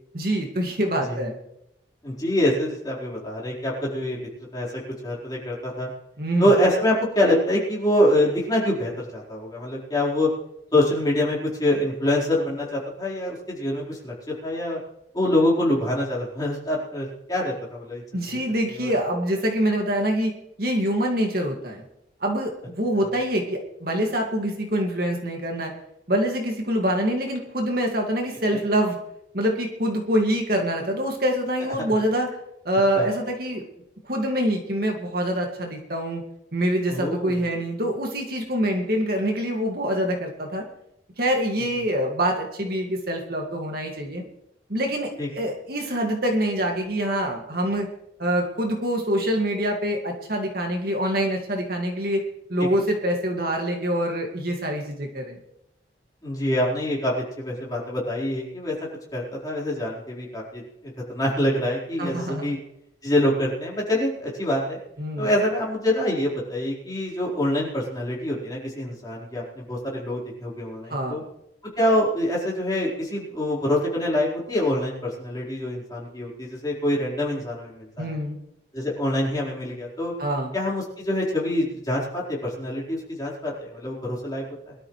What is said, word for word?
जी, तो ये बात जी। है। जी, ऐसे जैसे आप ये बता रहे हैं कि आपका जो ये मित्र था ऐसा कुछ हरकतें करता था। तो हुँ। ऐसे में आपको क्या लगता है कि वो अ, दिखना क्यों बेहतर चाहता होगा? मतलब क्या वो सोशल मीडिया में कुछ इन्फ्लुएंसर बनना चाहता था या उसके जीवन में कुछ लक्ष्य था या वो लोगों को लुभाना चाहता था? उसका अ, क्या रहता था मतलब इन सब चीज़ों जी, के पीछे देखिए और अब जैसा कि मैंने बताया ना कि ये ह्यूमन नेचर होता है। अब वो अच्छा। होता ही है कि भले से आपको किसी को इन्फ्लुएंस नहीं करना है, भले से किसी को लुभाना नहीं, लेकिन खुद में ऐसा होता है ना कि सेल्फ लव मतलब कि खुद को ही करना रहता है। तो उसका ऐसा था कि वो बहुत ज़्यादा अ, अच्छा। ऐसा था कि खुद में ही कि मैं बहुत ज़्यादा अच्छा दिखता हूँ, मेरे जैसा तो कोई ओह! है नहीं। तो उसी चीज़ को मेंटेन करने के लिए वो बहुत ज़्यादा करता था। ख़ैर जी, ये बात अच्छी भी है कि सेल्फ लव तो होना ही चाहिए। लेकिन ठीक अ, है। इस हद तक नहीं जाके कि हाँ, हम अ, खुद को सोशल मीडिया पे अच्छा दिखाने के लिए ऑनलाइन अच्छा दिखाने के लिए ठीक लोगों है। से पैसे उधार लेके और ये सारी चीज़ें करें। जी, आपने ये काफ़ी अच्छी वैसे बातें बताई है कि वैसा कुछ करता था, वैसे जान के भी काफ़ी खतरनाक लग रहा है कि हाँ, ऐसे हाँ, सभी हाँ। चीज़ें लोग करते हैं, पर चलिए अच्छी बात है। तो हुँ। ऐसे में आप मुझे ना ये बताइए कि जो ऑनलाइन पर्सनैलिटी होती है ना किसी इंसान की, आपने बहुत सारे लोग देखे होंगे ऑनलाइन तो, हाँ। तो क्या वो ऐसे जो है किसी वो भरोसे करने लायक होती है ऑनलाइन पर्सनैलिटी जो इंसान की होती है? जैसे कोई रैंडम इंसान हमें मिलता है, हुँ। जैसे ऑनलाइन ही हमें मिल गया, तो हाँ। क्या हम उसकी जो है छवि जाँच पाते हैं, पर्सनैलिटी उसकी जाँच पाते हैं? मतलब वो भरोसे लायक होता है?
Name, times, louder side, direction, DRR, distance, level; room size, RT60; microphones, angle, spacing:
voice 1, 0.1-1.3 6.2-6.5 18.1-20.3 20.6-21.8 22.2-25.7 26.1-29.0 29.3-32.3 32.6-33.6 34.0-36.2 36.5-40.6 41.2-44.2 44.7-47.9 48.2-52.2 52.5-55.4 62.0-62.6 65.0-65.3 70.9-71.3 78.0-78.4 80.2-80.5, equal, 55° right, 1 dB, 2.1 m, -25 dB
voice 2, 2.0-4.2 4.5-4.7 5.0-5.9 6.4-10.3 10.7-14.1 14.4-14.8 15.1-18.4 18.7-18.9 33.0-33.1 36.9-37.4 45.2-45.3 56.2-58.7 59.1-62.6 63.0-64.8 65.2-71.2 71.8-78.2 78.7-80.1 80.5-84.8, left 1 dB, 20° left, -5 dB, 4.4 m, -25 dB
23.0 x 12.5 x 3.3 m, 0.82 s
head